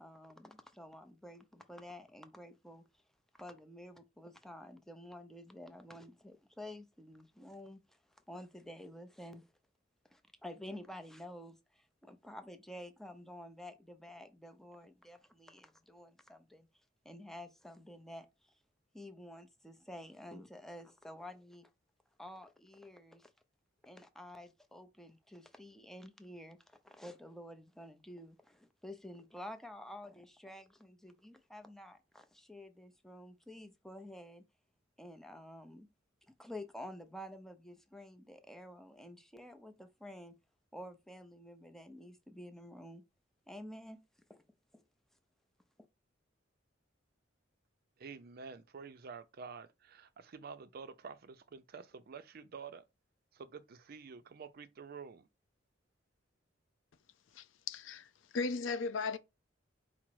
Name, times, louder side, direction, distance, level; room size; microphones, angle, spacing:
voice 1, 0.0-2.8 3.4-7.8 8.3-9.5 10.1-11.6 12.0-16.7 17.0-18.3 18.9-21.7 22.2-23.3 23.8-26.6 26.8-34.4 35.0-35.9 36.4-40.4 40.7-43.0 43.5-44.0 44.3-44.4 44.7-44.8, left 1 dB, ahead, 0.5 m, -50 dB
voice 2, 48.0-52.9 53.3-55.3, right 5 dB, 55° right, 0.5 m, -49 dB
voice 3, 57.3-59.2, left 4 dB, 85° left, 0.5 m, -37 dB
4.8 x 2.0 x 4.5 m
head